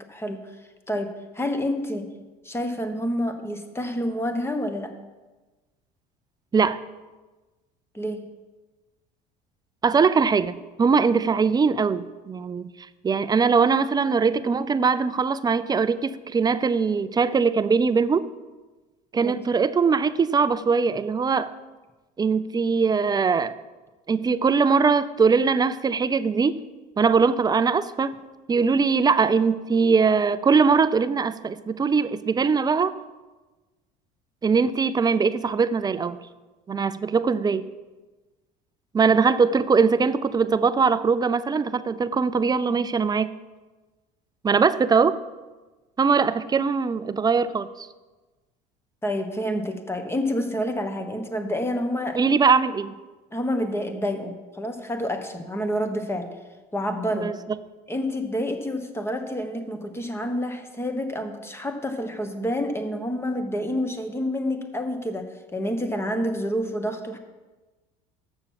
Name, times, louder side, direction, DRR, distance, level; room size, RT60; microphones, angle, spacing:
voice 1, 1.3-2.1 2.4-4.9 7.9-8.2 19.1-19.4 49.0-52.2 53.3-56.3 56.7-57.3 57.9-67.2, equal, 10° left, 6 dB, 1.3 m, -28 dB
voice 2, 9.8-12.7 13.0-18.3 19.1-21.5 22.2-23.6 24.1-26.6 27.0-28.2 28.5-32.9 34.4-36.3 36.7-37.7 38.9-43.3 44.4-45.2 46.0-47.9 52.2-52.9 57.1-57.3, right 5 dB, 20° right, 14 dB, 0.4 m, -21 dB
7.2 x 6.6 x 7.5 m, 1.2 s
supercardioid pair, 90°, 19 cm